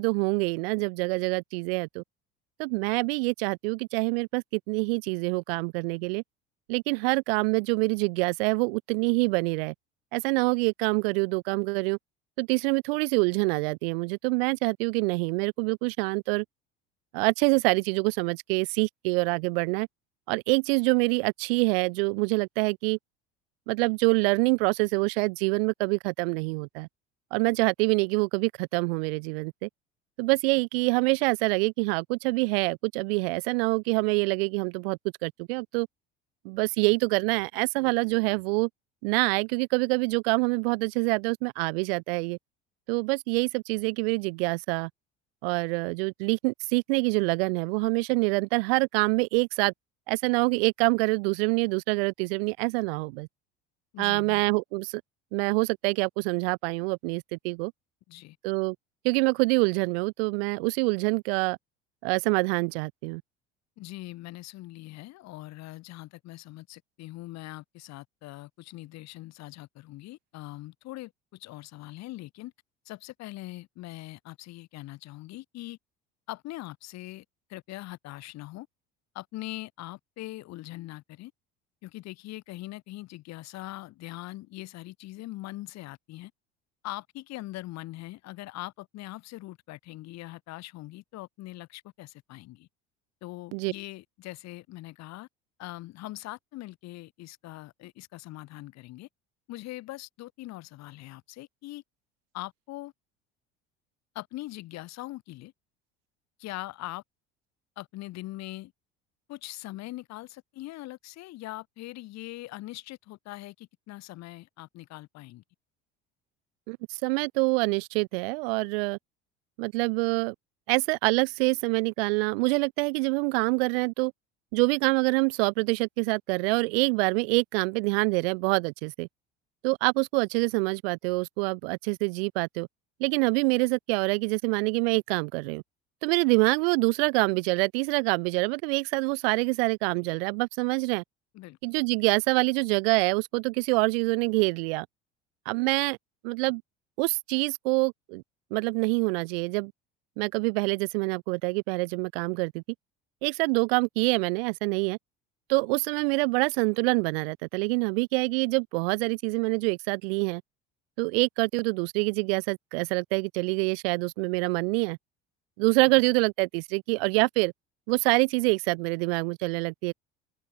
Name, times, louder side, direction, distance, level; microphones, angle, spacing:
voice 1, 0.0-2.0 2.6-6.2 6.7-9.7 10.1-12.0 12.4-16.4 17.1-19.9 20.3-23.0 23.7-26.9 27.3-29.7 30.2-35.9 36.4-38.7 39.0-42.4 42.9-44.9 45.4-49.7 50.1-53.3 54.0-55.0 55.3-57.7 58.4-58.8 59.0-61.6 62.0-63.2 93.5-93.7 116.7-119.0 119.6-120.3 120.7-124.1 124.5-129.1 129.6-132.7 133.0-135.6 136.0-141.0 141.6-144.9 145.4-146.0 146.2-146.6 147.0-148.2 148.5-149.7 150.2-152.6 153.2-155.0 155.5-160.4 161.0-165.0 165.6-167.5 167.9-169.9, right 29 dB, 75° right, 1.1 m, -26 dB
voice 2, 53.9-54.4 58.1-58.4 63.8-72.5 72.9-75.8 76.3-77.2 77.5-78.7 79.1-81.3 81.8-86.3 86.8-92.7 93.2-95.3 95.6-99.1 99.5-101.8 102.3-102.9 104.1-105.5 106.4-107.0 107.8-108.7 109.3-115.4 141.3-141.6, left 17 dB, 60° left, 4.1 m, -41 dB
hypercardioid pair, 80°, 30 cm